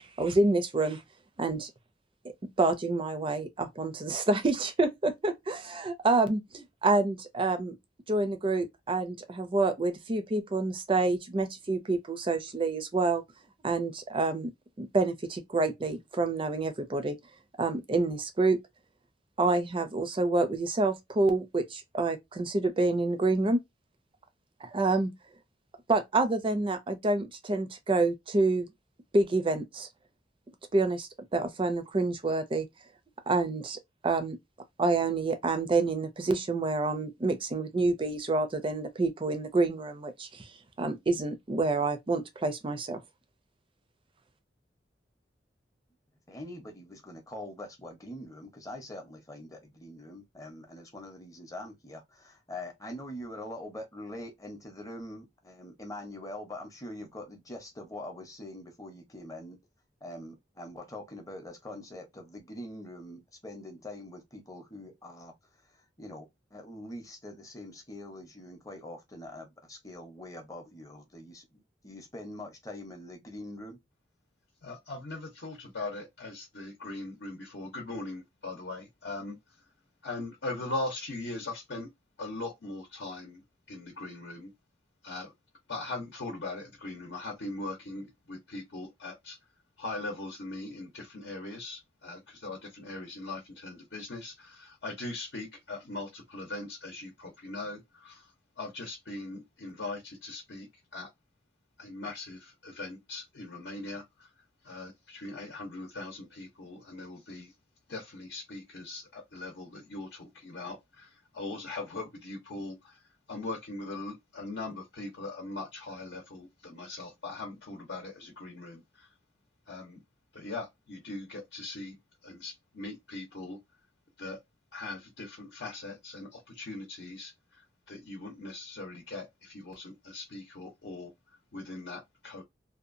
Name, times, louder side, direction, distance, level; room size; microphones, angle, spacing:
voice 1, 0.2-1.0 1.4-1.7 2.4-7.8 8.1-13.2 13.6-14.5 14.8-17.2 17.6-18.6 19.4-23.6 24.6-25.1 25.9-28.7 29.1-29.9 30.7-32.7 33.3-33.8 34.0-34.4 34.8-40.4 40.8-43.0, right 3 dB, 30° right, 0.5 m, -28 dB
voice 2, 46.3-59.6 60.0-65.3 65.7-73.8, left 1 dB, 20° left, 0.7 m, -44 dB
voice 3, 74.6-79.6 80.0-81.9 82.2-83.4 83.7-84.5 85.0-85.3 85.7-89.4 89.8-101.1 101.8-104.3 104.6-107.5 107.9-113.0 113.3-119.1 119.7-120.0 120.3-122.0 122.2-123.6 124.2-124.4 124.7-131.1 131.5-132.4, left 2 dB, 70° left, 0.7 m, -40 dB
2.7 x 2.2 x 2.5 m
head